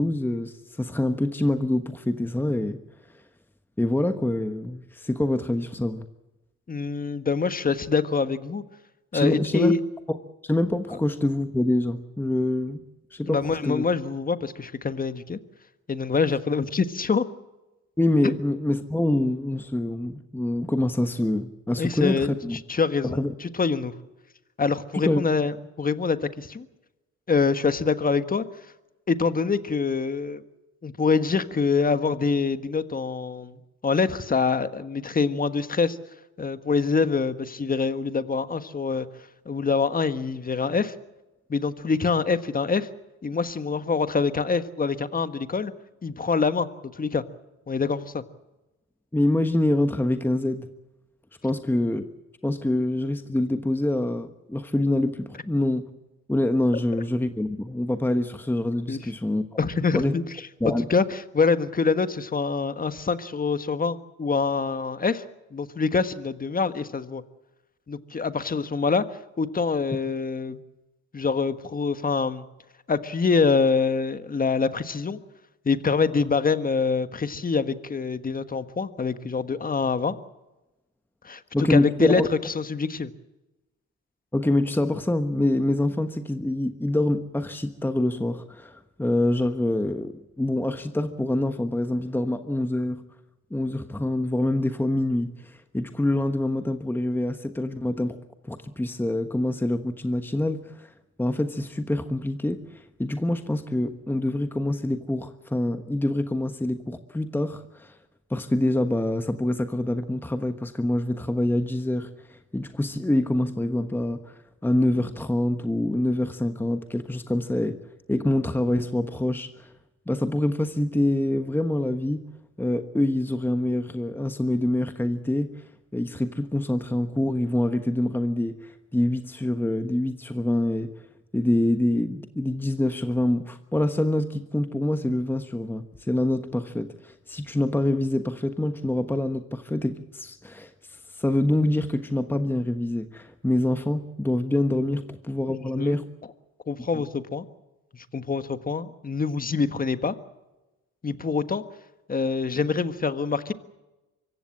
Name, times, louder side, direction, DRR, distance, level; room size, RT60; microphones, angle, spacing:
voice 1, 0.0-2.8 3.8-6.0 9.1-9.7 10.4-12.8 13.1-13.8 18.0-22.6 23.0-23.3 24.9-25.2 49.1-50.7 51.4-52.0 52.4-55.8 56.3-59.4 59.9-60.1 60.6-60.8 81.5-82.3 84.3-93.1 93.5-98.2 98.5-100.9 101.2-108.0 108.3-117.8 118.1-119.7 120.1-122.3 122.6-125.6 125.9-130.9 131.3-140.7 141.1-146.0, left 1 dB, 5° left, 8 dB, 1.2 m, -25 dB
voice 2, 6.7-8.6 9.1-9.8 13.3-15.4 15.9-17.3 21.8-23.9 24.6-26.7 27.3-28.4 29.1-30.4 30.8-36.0 36.4-39.1 39.4-40.9 41.5-42.9 43.2-45.7 46.0-47.2 47.7-48.2 58.9-59.0 59.6-60.2 60.6-65.2 65.5-67.2 67.9-69.0 69.4-70.6 71.1-72.5 72.9-75.2 75.6-80.2 81.2-81.4 81.7-83.1 145.5-146.0 146.7-147.4 148.1-150.1 151.0-151.6 152.1-153.5, left 5 dB, 30° left, 11 dB, 1.5 m, -25 dB
24.5 x 15.5 x 8.6 m, 1.0 s
cardioid pair, 90°, 30 cm